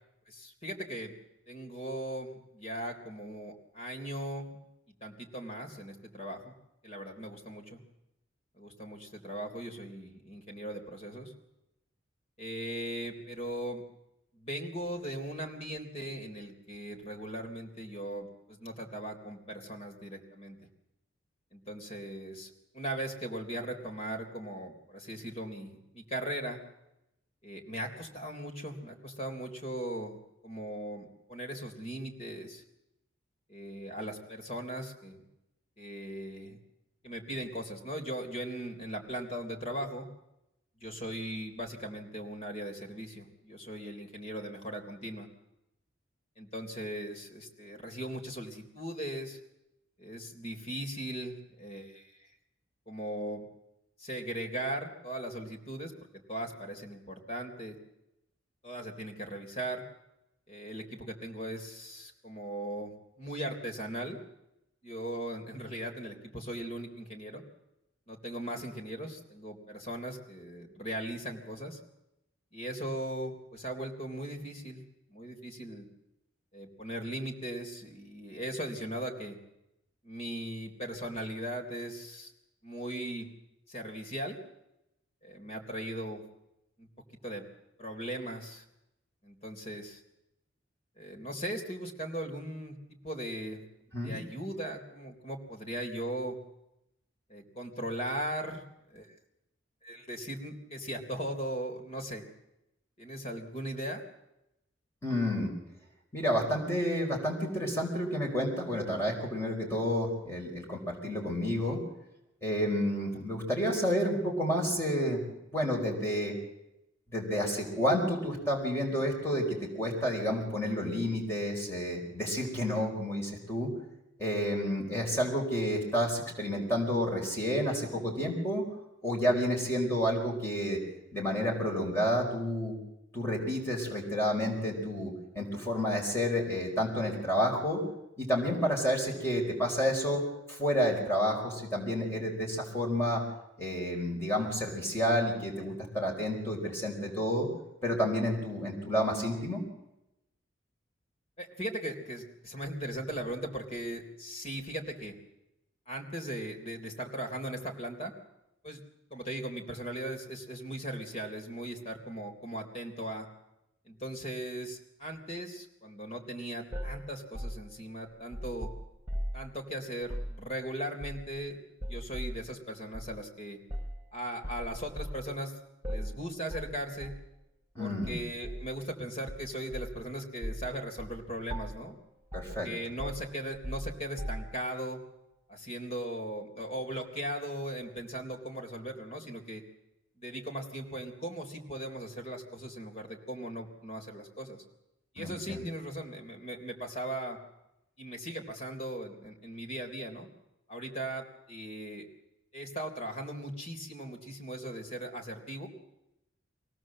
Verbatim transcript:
Pues fíjate que tengo ya como año y tantito más en este trabajo, que la verdad me gusta mucho. Me gusta mucho este trabajo. Yo soy ingeniero de procesos. Eh, pero vengo de un ambiente en el que regularmente yo pues, no trataba con personas directamente. Entonces, una vez que volví a retomar, como por así decirlo, mi, mi carrera, eh, me ha costado mucho, me ha costado mucho como poner esos límites eh, a las personas que, que- que me piden cosas, ¿no? Yo, yo en, en la planta donde trabajo, yo soy básicamente un área de servicio, yo soy el ingeniero de mejora continua. Entonces, este, recibo muchas solicitudes, es difícil eh, como segregar todas las solicitudes porque todas parecen importantes, todas se tienen que revisar. Eh, el equipo que tengo es como muy artesanal. Yo en en realidad en el equipo soy el único ingeniero. No tengo más ingenieros, tengo personas que realizan cosas y eso pues ha vuelto muy difícil, muy difícil eh, poner límites y eso adicionado a que mi personalidad es muy servicial, eh, me ha traído un poquito de problemas. Entonces, eh, no sé, estoy buscando algún tipo de, de Ujú. ayuda. ¿Cómo, cómo podría yo eh, controlar eh, el decir que sí a todo? No sé. ¿Tienes alguna idea? Mm, Mira, bastante, bastante interesante lo que me cuentas. Bueno, te agradezco primero que todo el, el compartirlo conmigo. Em, me gustaría saber un poco más, eh, bueno, desde, desde hace cuánto tú estás viviendo esto de que te cuesta, digamos, poner los límites, eh, decir que no, como dices tú. Em, ¿es algo que estás experimentando recién, hace poco tiempo, o ya viene siendo algo que de manera prolongada tú, tú repites reiteradamente en tu, en tu forma de ser, eh, tanto en el trabajo y también para saber si es que te pasa eso fuera del trabajo, si también eres de esa forma, eh, digamos, servicial y que te gusta estar atento y presente todo, pero también en tu, en tu lado más íntimo? Eh, fíjate que, que es, es más interesante la pregunta porque sí, fíjate que antes de, de- de estar trabajando en esta planta, pues como te digo, mi personalidad es, es- es muy servicial, es muy estar como, como atento a... Entonces, antes, cuando no tenía tantas cosas encima, tanto, tanto que hacer, regularmente yo soy de esas personas a las que a, a las otras personas les gusta acercarse Mm, porque me gusta pensar que soy de las personas que sabe resolver problemas, ¿no? Que perfecto. no se quede, no se quede estancado haciendo o o bloqueado en pensando cómo resolverlo, ¿no? Sino que dedico más tiempo en cómo sí podemos hacer las cosas en lugar de cómo no, no hacer las cosas. Y eso sí, Entiendo. tienes razón, me, me- me- me pasaba y me sigue pasando en, en- en mi día a día, ¿no? Ahorita eh, he estado trabajando muchísimo, muchísimo eso de ser asertivo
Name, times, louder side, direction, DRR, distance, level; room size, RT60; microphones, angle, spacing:
voice 1, 0.3-1.1 1.5-4.6 5.0-6.5 6.8-7.8 8.6-11.3 12.4-13.8 14.3-20.6 21.5-26.6 27.4-30.2 30.4-32.6 33.5-35.2 35.8-36.6 37.0-40.1 40.8-45.3 46.4-49.4 50.0-52.3 52.9-53.5 54.0-55.9 56.3-57.8 58.6-59.8 60.5-64.2 64.8-67.4 68.1-71.8 72.5-74.8 75.1-75.9 76.5-79.4 80.0-82.3 82.6-83.3 83.7-84.4 85.2-86.2 86.8-86.9 87.2-87.4 87.8-88.6 89.2-90.0 91.0-92.8 93.0-93.6 94.0-96.4 97.3-98.6 98.9-99.1 99.8-102.3 103.0-104.0 151.4-155.1 155.9-158.1 158.6-158.8 159.1-163.3 163.9-168.7 169.3-171.6 171.9-173.6 174.1-175.5 175.9-177.1 177.8-181.9 182.6-185.0 185.5-189.6 190.2-194.6 195.1-197.4 198.0-200.3 200.7-202.1 202.5-205.7, right 1 dB, 35° left, 2 dB, 3.7 m, -38 dB
voice 2, 105.0-105.5 106.1-111.8 112.4-115.2 115.5-116.3 117.1-123.7 124.2-128.6 129.0-130.8 131.1-132.8 133.1-137.8 138.2-140.2 140.5-143.2 143.6-147.5 147.8-149.6 177.7-178.2 182.3-182.7 195.2-195.7, equal, 15° left, -2 dB, 4.8 m, -30 dB
sound 1, 166.7-169.5 170.0-170.3 171.0-171.4 171.8-172.4 172.9-173.1 173.7-174.0 174.4-175.2 175.8-176.2 176.5-176.7 177.0-177.2 178.0-178.7 179.3-180.0 180.4-180.7 181.0-181.2 181.5-181.9 182.3-182.6 183.0-184.7, equal, 15° right, 3.8 m, -38 dB
24.0 x 18.0 x 7.6 m, 0.86 s
head